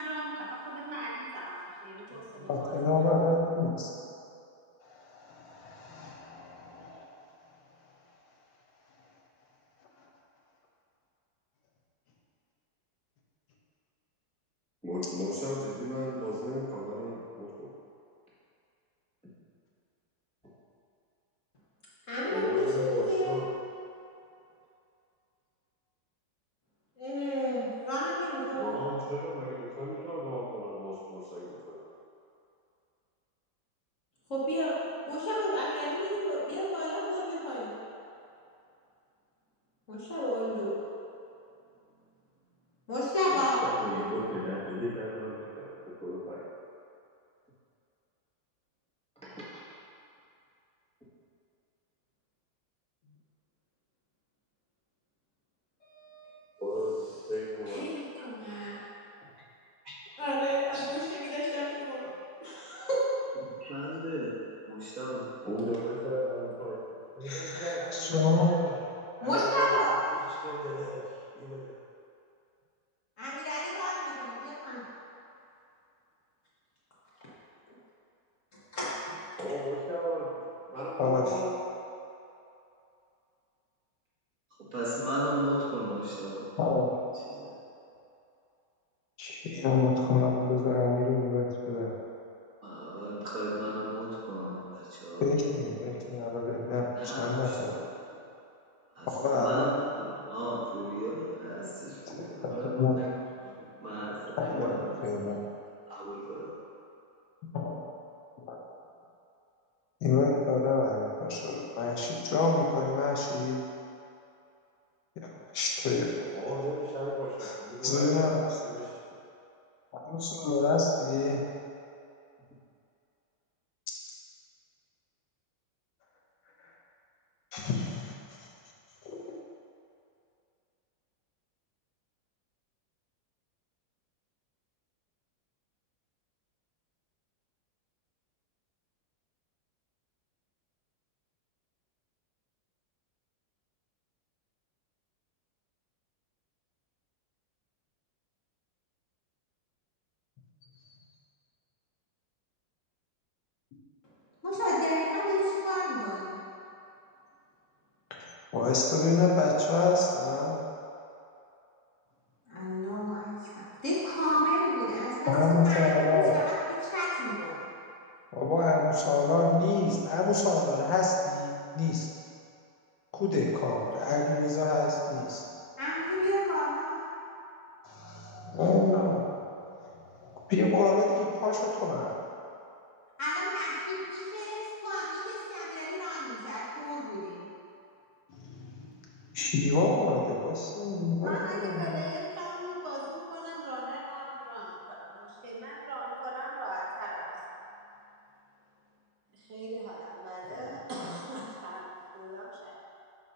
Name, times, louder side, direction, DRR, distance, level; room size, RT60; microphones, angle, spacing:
voice 1, 0.0-3.0 191.2-197.4 199.3-202.7, right 1 dB, 70° right, -5 dB, 1.8 m, -39 dB
voice 2, 2.5-3.9 5.2-7.0 67.2-68.5 81.0-81.2 86.6-86.9 89.2-91.9 95.2-96.9 97.2-97.7 99.1-99.7 102.1-102.2 102.4-103.0 104.4-105.4 107.5-107.7 108.5-108.6 110.0-113.6 115.2-116.3 117.4-117.5 117.8-118.6 119.9-121.4 127.5-128.1 128.4-128.5 158.1-158.3 158.5-160.6 165.3-166.4 168.3-172.1 173.1-175.4 177.8-179.2 180.2-182.2 188.3-188.9 189.3-192.0 200.5-200.6, left 3 dB, 85° left, -2 dB, 1.6 m, -27 dB
voice 3, 14.8-17.7 20.4-20.5 22.2-23.5 28.5-31.8 43.3-46.4 49.2-49.6 56.6-57.0 57.3-57.9 65.4-66.8 67.1-68.8 69.2-71.8 79.4-80.4 80.7-81.6 116.3-119.0, equal, 5° left, -9 dB, 0.9 m, -36 dB
voice 4, 22.1-23.4 27.0-28.8 34.3-34.7 35.1-37.7 39.9-40.7 42.9-43.6 55.8-56.3 57.7-58.8 60.2-62.1 62.4-63.3 69.2-69.9 73.2-74.9 78.7-79.4 154.4-156.4 162.5-163.5 163.8-166.4 166.8-167.7 175.8-177.1 183.2-187.4, equal, 50° left, -7 dB, 1.2 m, -31 dB
voice 5, 59.8-60.3 60.7-60.9 63.6-64.4 64.7-65.3 84.7-86.5 87.3-87.5 92.6-95.2 95.5-95.9 96.9-97.8 98.1-98.2 98.9-103.1 103.4-105.0 105.9-106.5, right 1 dB, 50° right, -9 dB, 1.8 m, -36 dB
7.5 x 2.7 x 5.3 m, 2.6 s
omnidirectional pair, 2.0 m